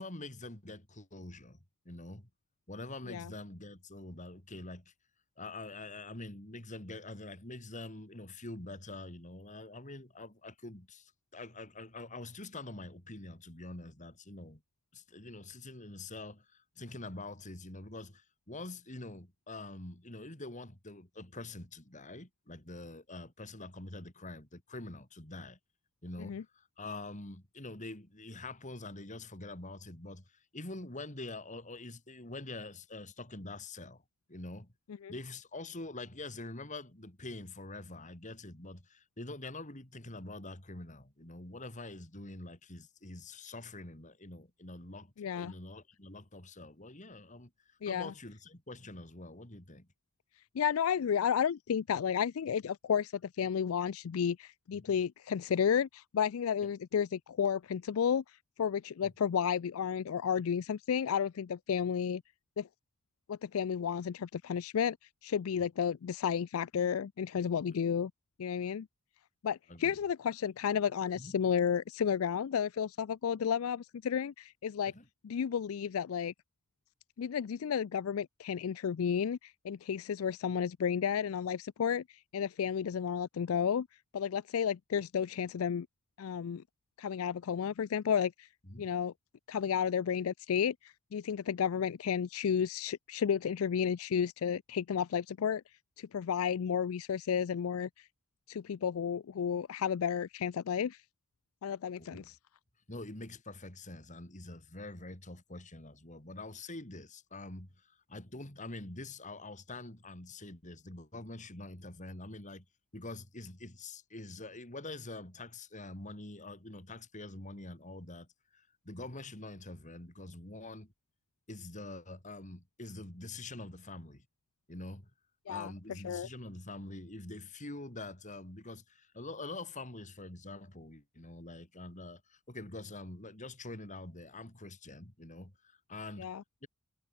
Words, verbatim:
makes them get closure, you know, whatever makes yeah. them get so that okay, like I, I, I mean, makes them get, I like makes them, you know, feel better, you know. I, I mean, I, I could, I, I, I, I would still stand on my opinion, to be honest. That you know, you know, sitting in a cell thinking about it, you know, because once you know, um, you know, if they want the a person to die, like the uh, person that committed the crime, the criminal to die, you know. Mm-hmm. Um, you know, they it happens and they just forget about it. But even when they are, or, or is when they are uh, stuck in that cell, you know, mm-hmm. they've also like yes, they remember the pain forever. I get it, but they don't. They're not really thinking about that criminal. You know, whatever he's doing, like he's he's suffering in the, you know, in a locked, yeah. in, a, in a locked up cell. Well, yeah. Um, yeah. How about you? The same question as well. What do you think? Yeah, no, I agree. I, I don't think that, like, I think, it, of course, what the family wants should be deeply considered. But I think that there's, if there's a core principle for which, like, for why we aren't or are doing something, I don't think the family, the what the family wants in terms of punishment should be, like, the deciding factor in terms of what we do. You know what I mean? But okay. Here's another question, kind of like on a similar similar ground, the other philosophical dilemma I was considering is, like, okay. do you believe that, like, Do you, think, do you think that the government can intervene in cases where someone is brain dead and on life support and the family doesn't want to let them go? But like, let's say like there's no chance of them um coming out of a coma, for example, or like, mm-hmm. you know, coming out of their brain dead state. Do you think that the government can choose, sh- should be able to intervene and choose to take them off life support to provide more resources and more to people who, who have a better chance at life? I don't know if that makes sense. No, it makes perfect sense, and it's a very, very tough question as well. But I'll say this: um, I don't. I mean, this. I'll, I'll stand and say this: the government should not intervene. I mean, like because it's it's is uh, whether it's um, tax uh, money or you know taxpayers' money and all that, the government should not intervene because one is the um is the decision of the family. You know. Yeah, um, for sure. The decision of the family if they feel that um, because a lot, a lot of families, for example, you know, like and uh, okay, because um, just throwing it out there, I'm Christian, you know, and yeah.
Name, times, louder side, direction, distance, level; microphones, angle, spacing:
voice 1, 0.0-1.6 1.9-2.3 2.7-4.9 5.4-14.6 14.9-25.6 26.0-34.0 34.3-34.7 35.1-49.9 54.8-54.9 69.7-70.0 71.2-71.4 74.9-75.1 88.7-88.9 102.0-102.3 102.9-112.7 112.9-120.9 121.5-124.3 124.7-125.1 125.5-136.3 136.6-136.7, left 2 dB, 35° left, 3.7 m, -45 dB
voice 2, 45.2-45.5 47.8-48.1 50.5-62.2 62.6-62.7 63.3-65.0 65.2-68.1 68.4-68.9 69.4-74.9 75.2-76.3 77.2-83.9 84.1-85.9 86.2-86.6 87.0-88.5 88.8-89.1 89.5-95.6 96.0-98.1 98.5-101.0 101.6-102.3 125.5-126.3 136.2-136.4, left 7 dB, 75° left, 0.4 m, -32 dB
head